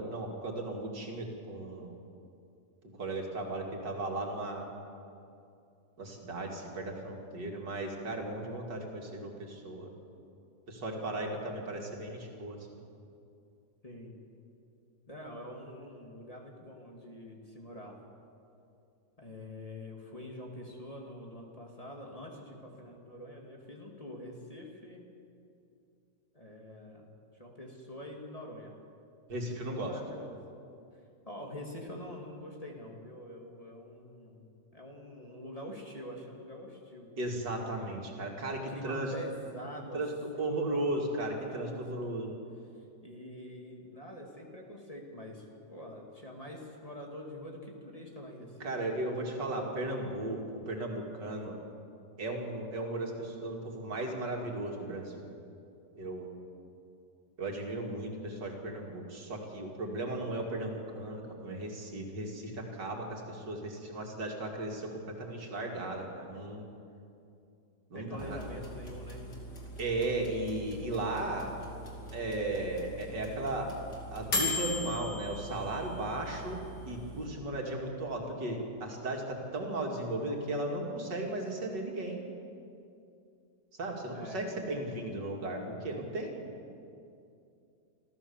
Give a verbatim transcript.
Não, com o jogador não, o time, com um colega de trabalho que ele tava lá numa, numa cidade, assim, perto da fronteira. Mas, cara, eu morro de vontade de conhecer João Pessoa. O pessoal de Paraíba também parece ser bem gente boa, assim. Sim. É, é um lugar muito bom de, de se morar. É, eu fui em João Pessoa no, no ano passado, antes de ir para Fernando de Noronha, né? Eu fiz um tour, Recife, é, João Pessoa e Noronha. Recife eu não gosto. Maravilhoso. Ó, o Recife eu não, não gostei não, viu? Eu, é um, é um, um lugar hostil, achei um lugar hostil. Exatamente, cara. Cara, que Clima trânsito, que pesado, trânsito horroroso, assim, cara, que trânsito horroroso. nossa. E nada, sem preconceito, mas, pô, tinha mais morador de rua do que turista lá em Recife. Cara, eu vou te falar, Pernambuco, o pernambucano é um, é uma das pessoas, é um povo mais maravilhoso do Brasil. Eu, eu admiro muito o pessoal de Pernambuco. Só que o problema não é o pernambucano, cara, o problema é Recife. Recife acaba com as pessoas. Recife é uma cidade que ela cresceu completamente largada, cara. Não, não Tem dá. planejamento nenhum, né? É, e, e lá é, é, é aquela a dupla do mal, né? O salário baixo e custo de moradia muito alto, porque a cidade está tão mal desenvolvida que ela não consegue mais receber ninguém, sabe? Você não consegue É, ser bem-vindo no lugar, porque não tem.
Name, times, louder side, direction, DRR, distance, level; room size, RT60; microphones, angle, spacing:
voice 1, 0.0-1.9 3.0-4.6 6.0-9.9 10.7-12.6 29.3-29.9 37.2-39.1 39.9-40.1 40.4-42.4 48.6-50.4 50.7-51.5 52.2-55.2 55.9-56.3 57.4-66.6 67.9-68.4 69.8-71.5 72.1-73.7 74.1-82.2 83.8-86.5, right 2 dB, 80° right, 0 dB, 3.2 m, -36 dB
voice 2, 13.8-14.2 15.1-18.0 19.2-25.1 26.3-28.7 29.6-30.4 31.3-34.4 34.7-37.1 38.5-40.0 40.3-40.9 41.4-42.2 42.8-49.0 67.9-69.2 84.1-84.5, left 1 dB, 20° left, 0 dB, 2.5 m, -45 dB
sound 1, 68.2-77.2, left 2 dB, 70° left, 3.6 m, -39 dB
26.5 x 14.5 x 7.2 m, 2.6 s
omnidirectional pair, 1.9 m